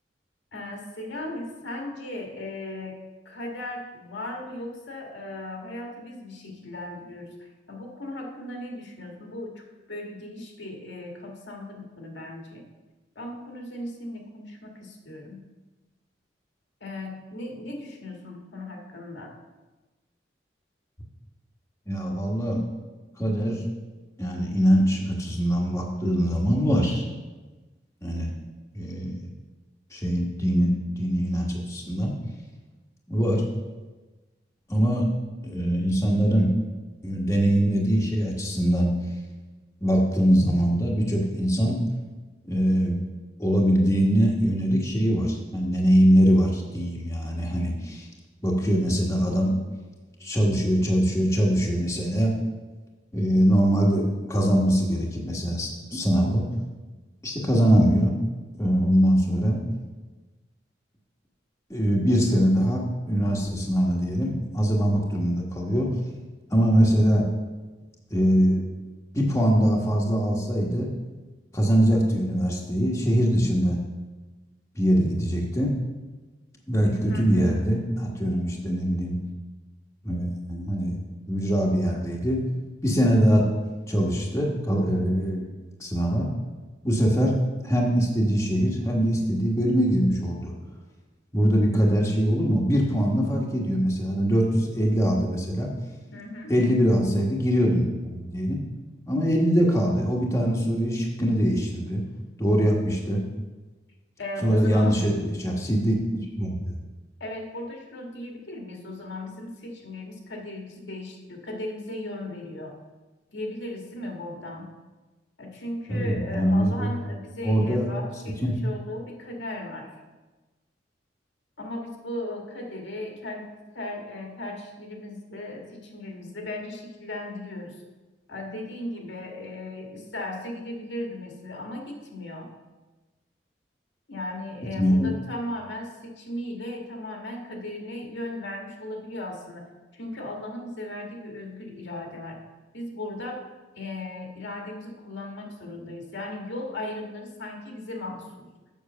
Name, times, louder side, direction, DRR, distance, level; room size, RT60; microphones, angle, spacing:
voice 1, 0.5-12.6 13.1-15.4 16.8-19.3 77.1-77.5 96.1-96.5 104.2-105.0 107.2-112.8 113.3-114.7 115.4-119.9 121.6-127.8 128.3-132.5 134.1-139.6 139.9-142.4 142.7-143.4 143.8-148.5, left 1 dB, 75° left, 1 dB, 1.7 m, -37 dB
voice 2, 21.9-22.6 23.2-23.6 24.2-27.0 28.0-28.3 28.7-29.3 29.9-32.1 33.1-33.4 34.7-35.1 35.4-36.5 37.0-38.9 39.8-41.8 42.4-43.0 43.4-48.1 48.4-49.6 50.2-52.3 53.1-56.5 57.2-58.2 58.6-59.6 61.7-65.9 66.5-67.2 68.1-68.6 69.1-70.9 71.5-73.8 74.7-75.7 76.7-79.2 80.0-81.0 81.3-82.4 82.8-83.5 83.9-85.4 85.8-86.3 86.8-87.4 87.6-90.5 91.3-95.7 96.5-98.6 99.1-102.0 102.4-103.2 104.4-106.8 115.9-116.9 117.4-117.9 118.4-118.5 134.8-135.1, equal, 15° left, -2 dB, 1.3 m, -22 dB
7.3 x 6.3 x 6.7 m, 1.2 s
head